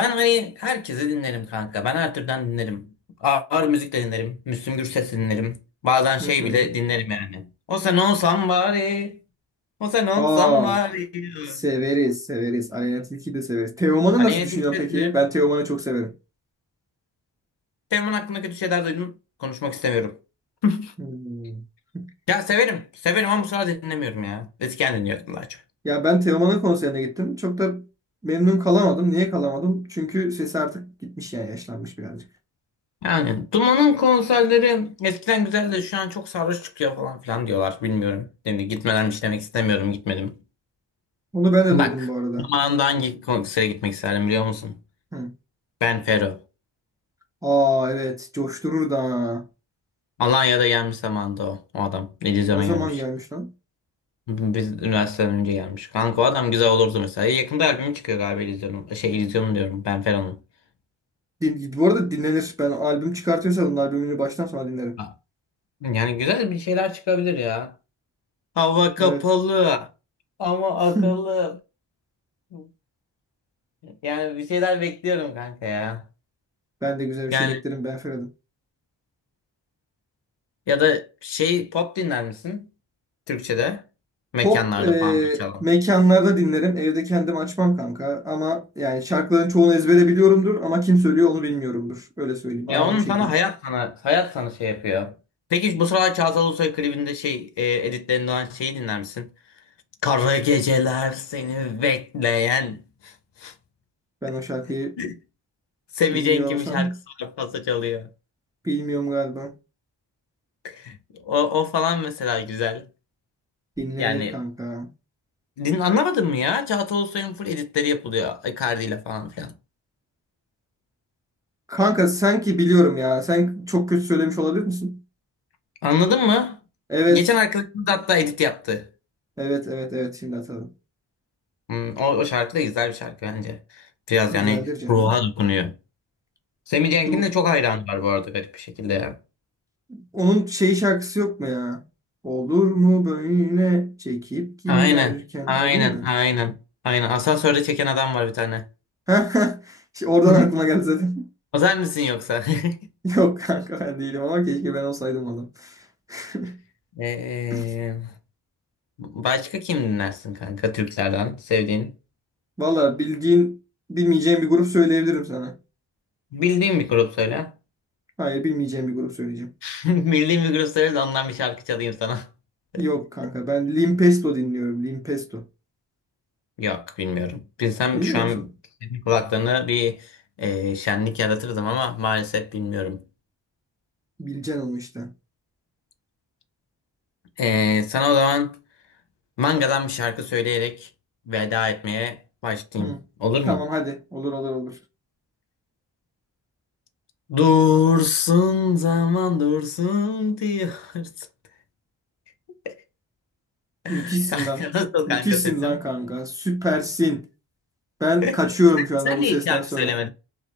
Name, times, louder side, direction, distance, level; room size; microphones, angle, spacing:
voice 1, 0.0-2.9 3.2-5.6 5.8-9.2 9.8-11.6 14.2-15.1 17.9-19.1 19.4-20.2 20.6-20.9 22.3-25.6 33.0-40.4 41.7-41.9 42.4-44.7 45.8-46.4 50.2-53.0 54.3-60.4 65.0-65.1 65.8-67.7 68.6-69.9 70.4-71.6 72.5-72.7 73.8-76.0 77.3-77.6 80.7-82.6 83.3-83.8 84.3-85.5 92.7-95.1 95.5-99.3 100.0-103.1 103.4-103.5 105.0-105.2 106.0-106.9 107.2-108.1 110.6-112.9 114.0-114.4 115.6-119.5 125.8-126.6 127.1-128.9 131.7-135.7 136.7-139.2 144.7-145.1 145.5-146.6 146.8-148.6 150.3-150.5 151.5-152.8 157.0-158.1 159.0-161.9 166.3-167.5 169.6-172.3 172.7-172.8 176.6-178.5 178.8-180.1 180.4-183.0 187.4-188.6 189.4-190.9 191.3-193.6 197.3-201.1 202.7-202.8 203.8-205.8 208.2-208.4 209.1-210.1, left 6 dB, 60° left, 0.6 m, -23 dB
voice 2, 6.2-6.7 10.2-10.8 11.5-16.1 21.0-21.6 21.9-22.1 25.8-27.8 28.2-32.2 41.3-42.5 45.1-45.3 47.4-49.4 52.5-53.5 61.4-65.0 69.0-69.2 71.0-71.2 76.8-78.3 84.4-93.3 104.2-105.0 106.1-107.0 108.6-109.6 113.8-114.9 121.7-125.0 126.9-127.3 129.4-130.7 134.3-135.1 137.1-137.3 139.9-141.8 142.2-146.0 149.1-151.3 153.0-155.7 156.1-156.6 157.5-157.7 162.6-163.6 163.9-165.6 168.2-169.5 172.8-175.4 177.9-178.5 184.2-185.1 192.8-193.0 193.5-194.8 203.9-204.7 205.1-207.2 208.0-209.9, left 1 dB, 10° right, 0.4 m, -22 dB
2.4 x 2.0 x 2.8 m
cardioid pair, 45°, 47 cm